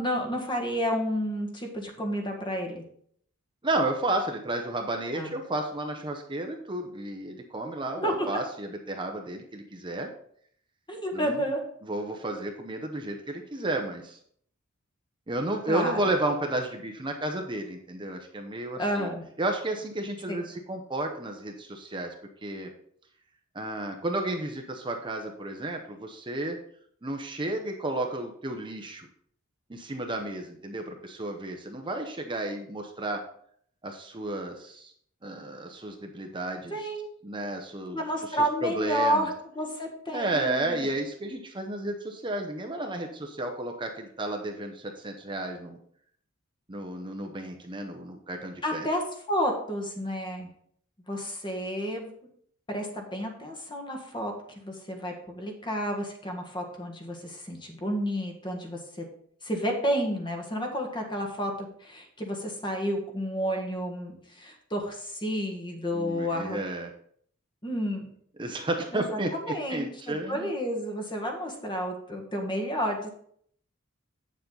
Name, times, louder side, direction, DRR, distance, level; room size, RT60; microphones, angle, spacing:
voice 1, 0.0-2.8 5.1-5.4 8.0-8.3 10.9-11.6 15.7-16.1 18.8-19.2 20.3-20.4 36.7-37.1 37.9-39.3 39.5-40.9 48.6-49.0 49.3-50.5 51.1-52.1 52.7-54.3 54.6-59.0 59.4-66.6 67.6-68.1 68.9-69.0 69.3-73.1, equal, 25° left, 2 dB, 1.6 m, -31 dB
voice 2, 3.6-10.1 11.1-11.4 11.8-14.2 15.3-19.1 19.4-22.1 22.4-22.7 23.5-26.6 27.0-29.1 29.7-33.2 33.8-34.9 35.2-36.8 37.2-38.0 38.3-39.3 40.1-45.8 46.7-48.9 65.9-66.9 68.4-70.5, right 2 dB, 25° right, 3 dB, 0.8 m, -32 dB
8.3 x 7.1 x 3.9 m, 0.64 s
head